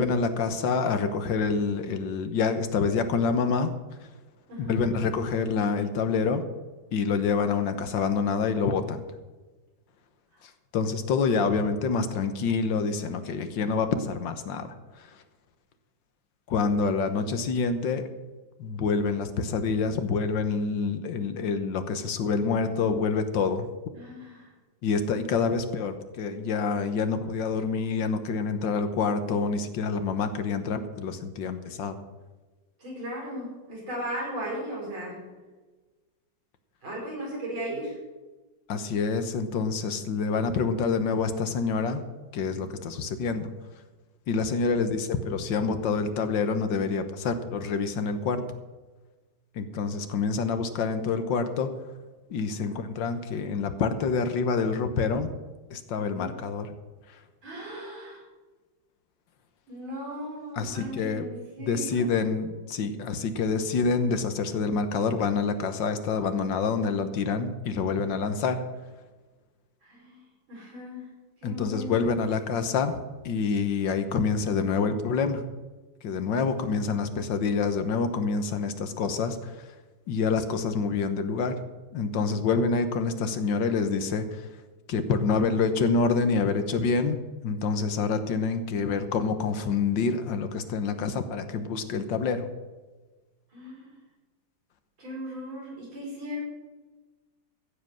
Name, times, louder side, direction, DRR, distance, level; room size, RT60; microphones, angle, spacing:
voice 1, 0.0-3.7 4.6-6.4 6.9-9.0 10.7-15.1 16.5-18.1 18.6-23.7 24.8-32.0 38.7-42.0 42.3-43.5 44.3-48.5 49.5-51.7 52.3-55.3 55.7-56.7 60.6-61.2 61.6-68.6 71.4-73.0 73.2-75.4 76.0-79.5 80.1-81.6 81.9-84.5 84.9-87.2 87.4-92.5, left 5 dB, 70° left, 9 dB, 1.7 m, -27 dB
voice 2, 4.5-4.8 13.5-13.8 22.3-22.7 23.9-24.5 31.6-31.8 32.8-35.4 36.8-38.0 42.6-42.9 44.5-44.8 52.6-52.9 56.0-56.3 57.4-58.2 59.7-62.1 68.2-68.4 69.8-70.2 70.5-71.1 71.4-72.1 93.5-93.9 95.0-96.4, equal, 85° right, -3 dB, 6.1 m, -37 dB
15.0 x 7.6 x 6.3 m, 1.2 s
omnidirectional pair, 2.1 m